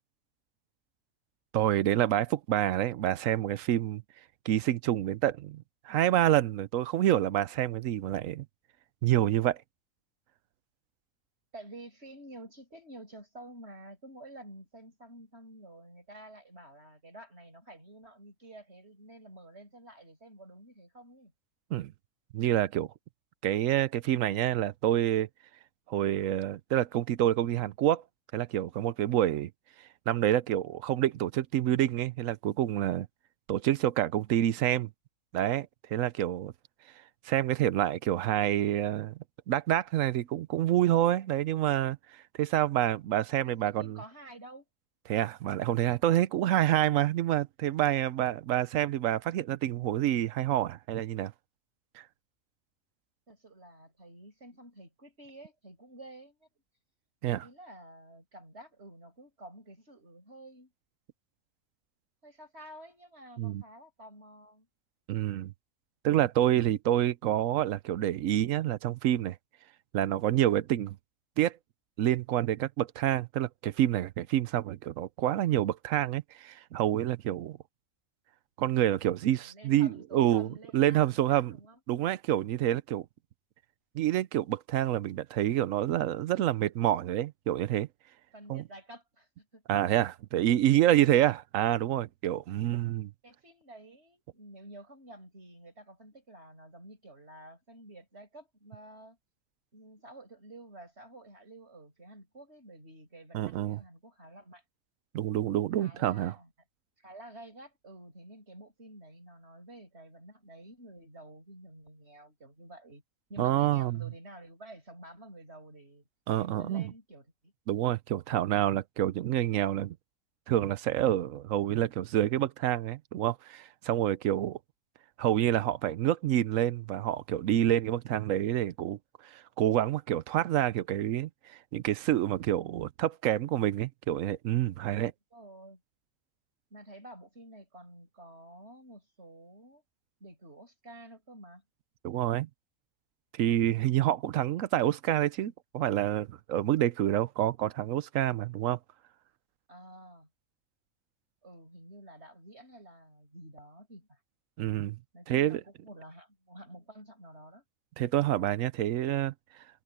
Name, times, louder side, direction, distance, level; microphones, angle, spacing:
voice 1, 1.5-4.0 4.5-8.4 9.0-9.6 21.7-21.9 22.3-22.9 23.4-25.3 25.9-28.0 28.3-29.5 30.1-33.1 33.5-34.9 35.3-36.5 37.2-39.2 39.5-44.0 45.1-51.3 52.0-52.1 57.2-57.5 63.4-63.6 65.1-65.5 66.0-69.4 69.9-71.0 71.4-71.6 72.0-77.6 78.6-81.5 81.9-83.1 83.9-87.9 88.5-88.6 89.7-93.1 103.3-103.8 105.1-106.3 113.4-114.0 116.3-116.9 117.7-120.0 120.5-124.6 125.2-129.0 129.3-135.1 142.0-142.5 143.3-148.8 154.6-155.0 155.3-155.6 158.0-159.3, right 12 dB, 80° right, 1.1 m, -27 dB
voice 2, 11.5-21.3 43.3-44.7 53.3-56.5 57.4-60.7 62.2-64.7 79.3-81.8 88.3-89.6 93.2-99.2 99.7-104.7 105.7-106.5 107.0-113.0 113.3-116.1 116.4-117.5 135.3-135.8 136.7-139.8 140.2-141.6 149.7-150.3 151.4-154.2 155.1-157.6, right 1 dB, 55° right, 7.0 m, -50 dB
omnidirectional pair, 1.3 m